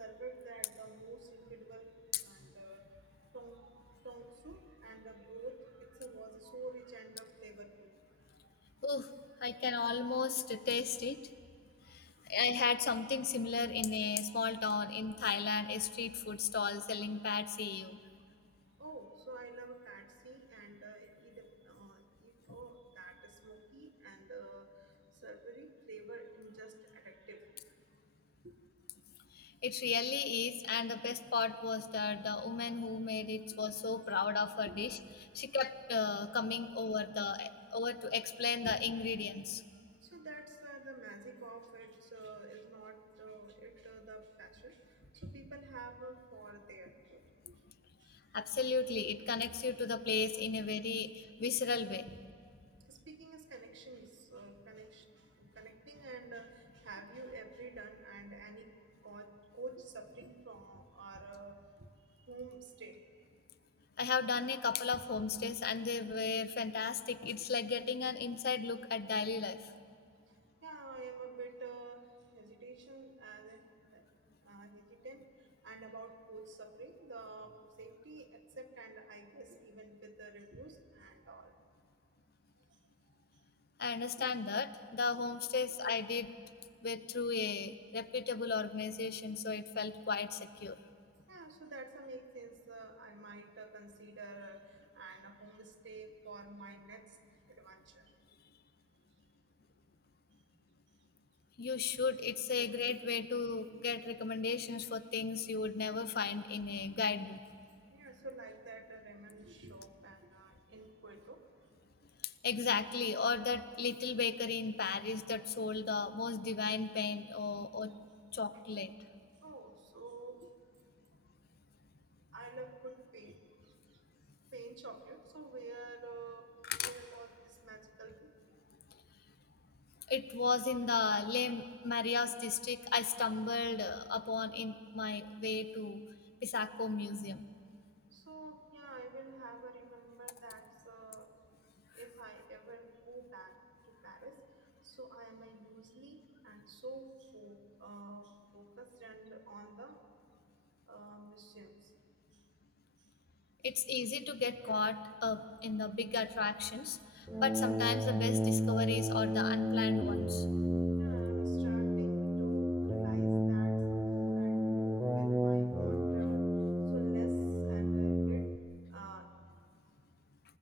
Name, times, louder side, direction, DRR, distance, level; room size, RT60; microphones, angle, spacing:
voice 1, 0.0-2.0 2.2-2.8 3.3-8.0 11.0-11.1 11.9-12.0 14.2-14.7 18.8-24.7 25.2-27.5 28.4-28.5 33.5-34.0 34.7-34.8 37.7-38.1 38.6-38.8 40.1-44.8 45.1-47.6 50.5-50.6 52.1-52.2 52.9-55.1 55.4-58.7 59.0-61.9 62.3-63.0 64.9-65.0 70.6-72.0 72.3-74.0 74.4-75.2 75.6-81.5 91.3-94.6 95.0-97.1 97.6-98.1 107.9-111.5 119.4-120.5 122.3-123.4 124.5-126.5 126.8-128.3 138.1-141.3 142.0-143.5 143.9-144.4 144.8-150.0 150.9-151.8 161.0-166.5 166.9-167.4 167.6-168.5 168.9-169.3, right 3 dB, 70° right, 7 dB, 1.7 m, -50 dB
voice 2, 9.4-11.2 11.9-18.0 29.3-39.6 48.3-52.1 64.0-69.7 83.8-86.3 86.8-90.8 101.6-107.4 112.2-117.9 118.3-118.9 126.7-126.9 128.9-129.0 130.1-136.0 136.4-137.4 153.6-160.5, left 5 dB, 50° left, 13 dB, 0.8 m, -35 dB
sound 1, 157.3-168.6, equal, 10° right, 0.7 m, -32 dB
27.5 x 19.5 x 7.5 m, 2.3 s
head